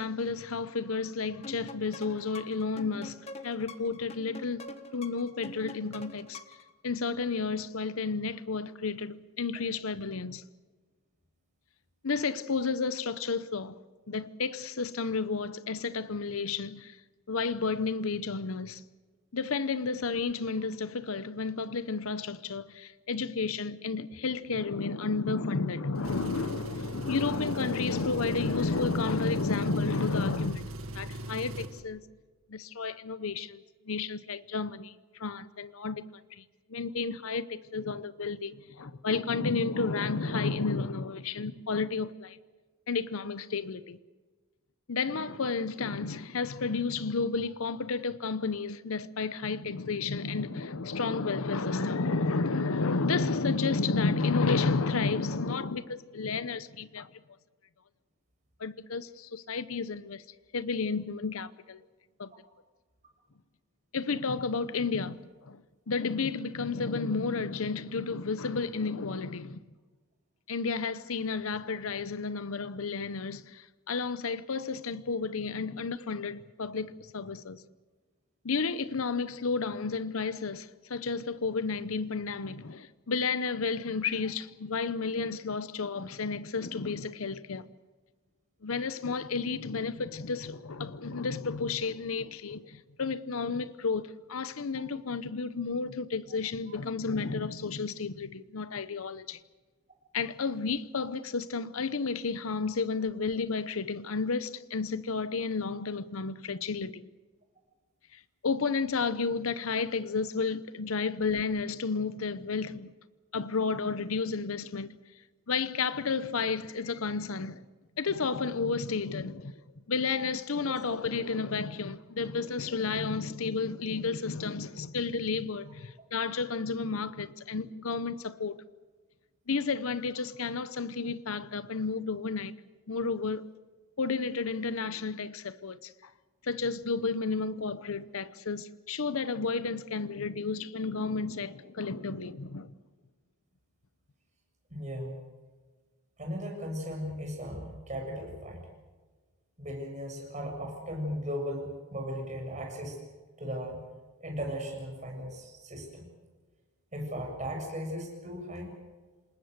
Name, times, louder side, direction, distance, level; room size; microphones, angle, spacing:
voice 1, 0.0-4.7 4.9-6.4 6.8-10.4 12.0-13.8 14.1-17.0 17.3-18.8 19.3-32.0 32.5-34.9 35.2-36.0 36.3-36.4 36.7-42.4 42.9-44.0 44.9-57.1 58.6-60.2 60.5-61.8 62.2-62.3 63.9-65.6 65.9-69.6 70.5-77.6 78.4-87.6 88.6-99.4 100.1-107.1 108.1-112.9 113.3-115.0 115.5-117.6 118.0-119.5 119.9-128.6 129.5-132.6 132.9-133.5 134.0-135.9 136.4-142.7, left 4 dB, 80° left, 0.8 m, -32 dB
sound 1, 1.4-6.7, left 2 dB, 30° left, 1.3 m, -45 dB
Engine, 25.9-31.8, right 1 dB, 80° right, 1.8 m, -40 dB
voice 2, 144.7-145.2 146.2-148.6 149.6-153.0 153.4-153.8 154.2-156.1 156.9-158.7, equal, 35° right, 7.1 m, -37 dB
28.0 x 20.0 x 6.7 m
head